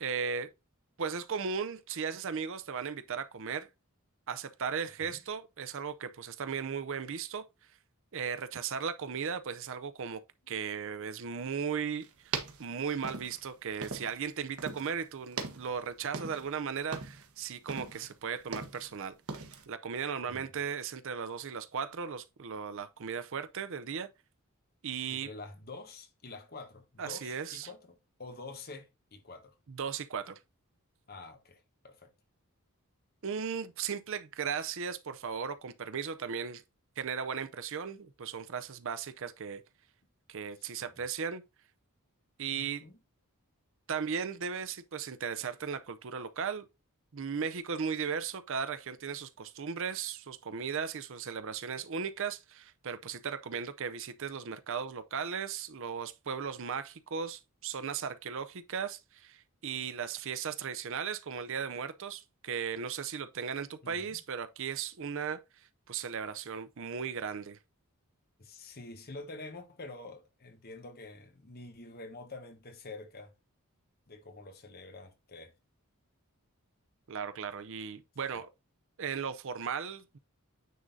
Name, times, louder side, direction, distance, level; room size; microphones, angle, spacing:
voice 1, 0.0-0.5 1.0-3.7 4.3-7.4 8.1-10.2 10.5-24.1 24.8-25.3 27.0-27.7 29.7-30.4 33.2-36.6 37.0-39.6 40.3-41.4 42.4-42.8 43.9-46.7 47.1-65.4 65.9-67.6 77.1-78.5 79.0-80.2, right 6 dB, 60° right, 0.6 m, -36 dB
voice 2, 4.8-5.2 17.8-18.1 20.3-20.5 25.1-29.5 31.1-32.1 40.6-41.0 42.5-43.0 63.8-64.2 68.4-73.3 74.1-75.5 78.3-78.4, left 3 dB, 45° left, 1.2 m, -47 dB
sound 1, 12.0-14.3 14.6-15.0 15.3-16.6 16.8-17.3 17.7-18.9 19.3-19.6, right 4 dB, 80° right, 1.2 m, -40 dB
9.3 x 3.8 x 2.7 m
head